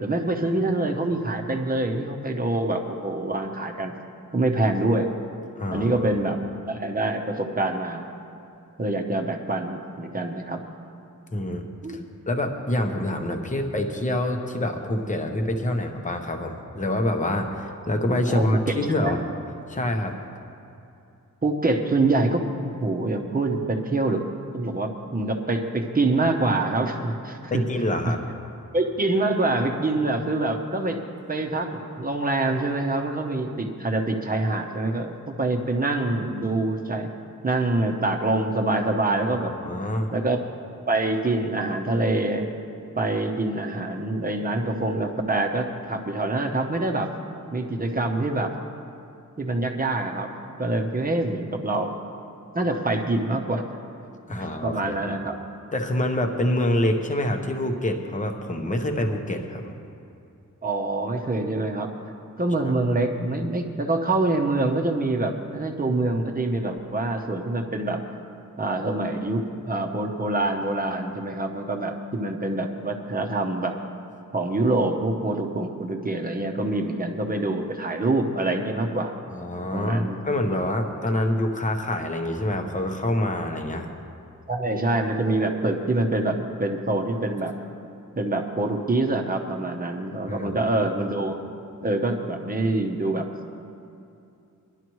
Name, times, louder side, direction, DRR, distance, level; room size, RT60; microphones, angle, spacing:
voice 1, 0.0-3.9 4.3-5.1 5.7-6.4 6.7-8.1 8.8-10.6 11.8-11.9 18.3-18.4 19.0-19.1 21.4-22.4 22.8-24.2 24.5-27.6 28.0-28.1 28.7-31.0 31.3-37.1 37.4-39.5 40.1-40.4 40.9-42.5 43.0-47.1 47.5-48.5 49.4-50.3 50.6-51.9 52.5-53.6 54.6-55.4 60.6-61.9 62.4-68.0 68.6-73.8 74.3-79.1 79.7-80.2 84.5-87.6 88.2-91.4 91.8-93.3, right 2 dB, 25° right, 3 dB, 0.9 m, -25 dB
voice 2, 5.6-6.1 11.3-12.0 12.3-19.2 19.7-20.1 27.5-28.2 39.4-40.1 54.3-55.0 55.7-59.8 79.3-83.9 90.3-90.6, left 1 dB, 25° left, 4 dB, 0.9 m, -26 dB
21.0 x 11.5 x 3.1 m, 2.6 s
wide cardioid pair, 145°, 32 cm